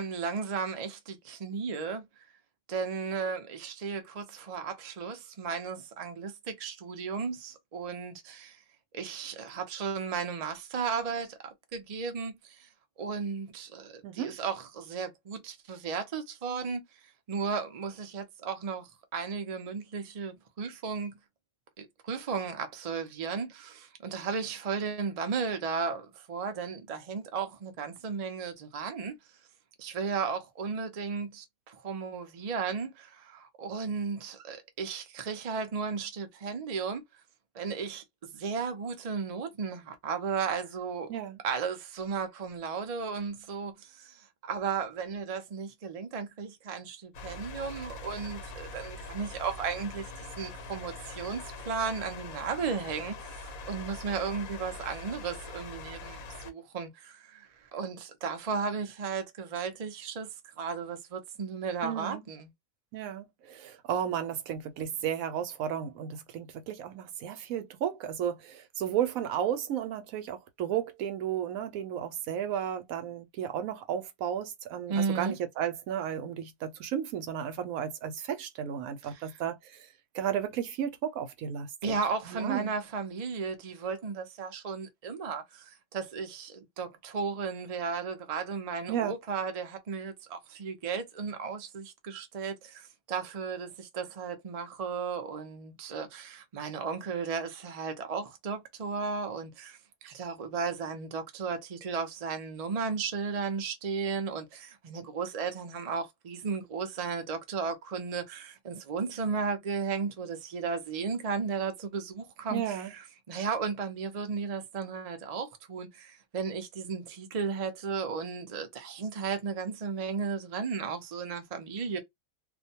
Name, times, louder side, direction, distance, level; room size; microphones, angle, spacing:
voice 1, 0.0-2.0 2.7-8.6 8.9-12.7 13.0-16.8 17.3-21.1 21.8-29.1 29.8-37.0 37.5-38.0 38.3-41.1 41.4-60.3 60.6-62.5 74.9-75.4 79.0-79.4 81.8-122.0, right 5 dB, 45° right, 0.4 m, -35 dB
voice 2, 14.0-14.3 41.1-41.4 61.8-62.2 62.9-79.6 80.1-81.9 82.3-82.7 88.9-89.1 112.5-112.9, right 9 dB, 80° right, 1.0 m, -33 dB
sound 1, 47.1-56.5, left 3 dB, 85° left, 1.2 m, -43 dB
2.5 x 2.2 x 2.7 m
omnidirectional pair, 1.4 m